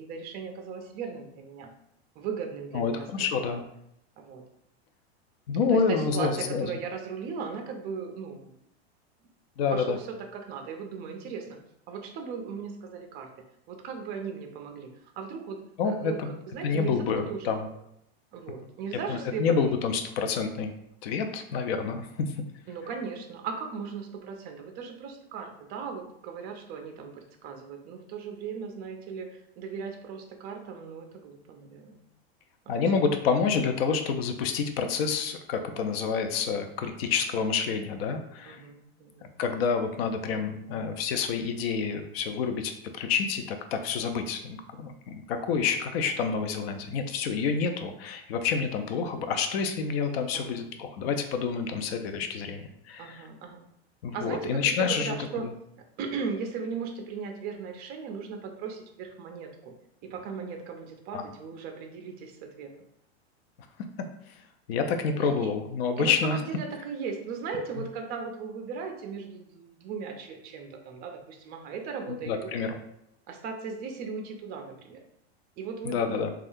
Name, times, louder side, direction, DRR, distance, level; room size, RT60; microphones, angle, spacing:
voice 1, 0.0-1.7 2.2-3.6 4.2-4.4 5.7-8.5 9.7-11.6 11.9-13.3 13.7-17.5 18.3-19.8 22.7-32.0 32.7-32.9 33.3-33.4 38.5-39.3 46.6-46.7 50.3-50.8 53.0-53.6 54.1-55.5 55.8-59.7 60.0-62.8 64.7-65.5 66.0-72.7 73.3-75.0 75.6-76.2, right 5 dB, 30° right, 4 dB, 0.5 m, -37 dB
voice 2, 2.7-3.6 5.5-6.7 9.6-10.0 15.8-16.3 16.6-17.7 19.1-20.7 21.0-22.3 32.7-38.6 39.2-53.2 54.0-55.1 61.1-61.2 64.3-64.4 64.7-66.4 72.3-72.7 75.8-76.3, left 5 dB, 70° left, 7 dB, 0.5 m, -28 dB
3.5 x 2.3 x 2.6 m, 0.76 s
supercardioid pair, 140°, 32 cm